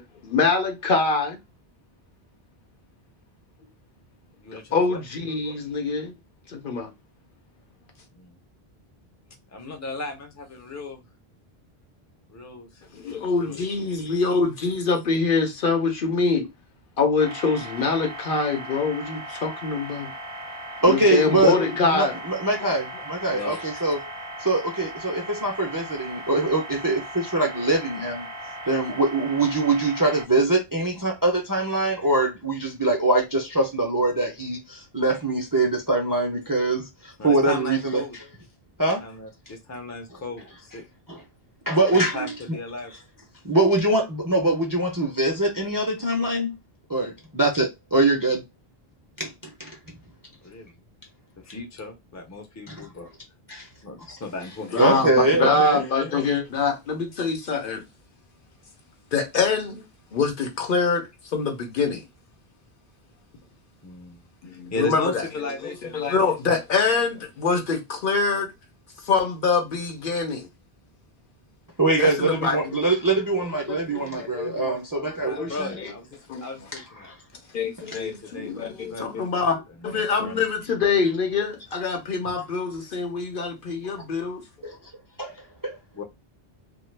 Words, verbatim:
Malachi, the O Gs, nigga. Check them out. I'm not gonna lie, man's having real, real. O Gs, the O Gs up in here, son. What you mean? I would have chose Malachi, bro. What you talking about? Okay, but Mordecai. Malachi, Malachi. Yeah. Okay, so, so okay, so if it's not for visiting, or if, if, it, if it's for like living, then, then would you would you try to visit any time, other timeline, or would you just be like, oh, I just trust in the Lord that He left me stay in this timeline because for no, whatever reason, like, huh? This timeline is cold, sick. But would time to be alive. But would you want no? But would you want to visit any other timeline, or that's it, or you're good? Really, the future, like most people, but it's not that important. Nah, okay, nah, okay. Nah, nigga, nah. Let me tell you something. The end was declared from the beginning. Yeah, remember no that? Civilization. No, the end was declared from the beginning. Wait, guys, let it, be one, let, let it be one mic. Let it be one mic, bro. Um, so, Becca, what are you saying? Day today, today. Talking about, I mean, I'm living today, nigga. I gotta pay my bills the same way you gotta pay your bills.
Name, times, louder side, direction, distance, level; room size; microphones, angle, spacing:
voice 1, 0.2-1.4 4.7-6.1 6.5-6.9 12.9-16.5 17.0-20.1 20.9-22.1 54.7-57.8 59.1-59.8 60.1-62.0 64.4-68.5 69.0-70.5 72.0-72.9 73.9-75.5 75.8-75.9 76.3-76.6 77.5-84.7, left 4 dB, 60° left, 0.9 m, -25 dB
voice 2, 4.4-5.0 8.2-8.3 9.5-11.0 12.3-12.7 13.0-14.4 23.3-23.8 37.2-38.2 39.0-40.8 41.9-42.9 50.4-50.7 51.4-53.1 53.8-54.8 63.8-64.2 64.7-66.6 75.2-77.1 78.0-80.4 85.9-86.0, left 2 dB, 20° left, 0.5 m, -36 dB
sound 1, 17.2-30.2, right 1 dB, 60° right, 0.8 m, -38 dB
voice 3, 20.8-21.6 21.9-24.1 24.4-28.3 28.7-38.2 38.8-39.0 40.1-40.2 41.1-41.2 41.7-42.3 43.4-46.5 46.9-48.4 49.2-49.8 52.7-52.9 53.5-53.7 54.8-55.8 71.8-75.8 76.7-77.2 77.9-78.0 84.6-84.8 85.2-85.3 85.6-85.8, right 2 dB, 30° right, 0.4 m, -23 dB
2.8 x 2.3 x 3.2 m
omnidirectional pair, 1.0 m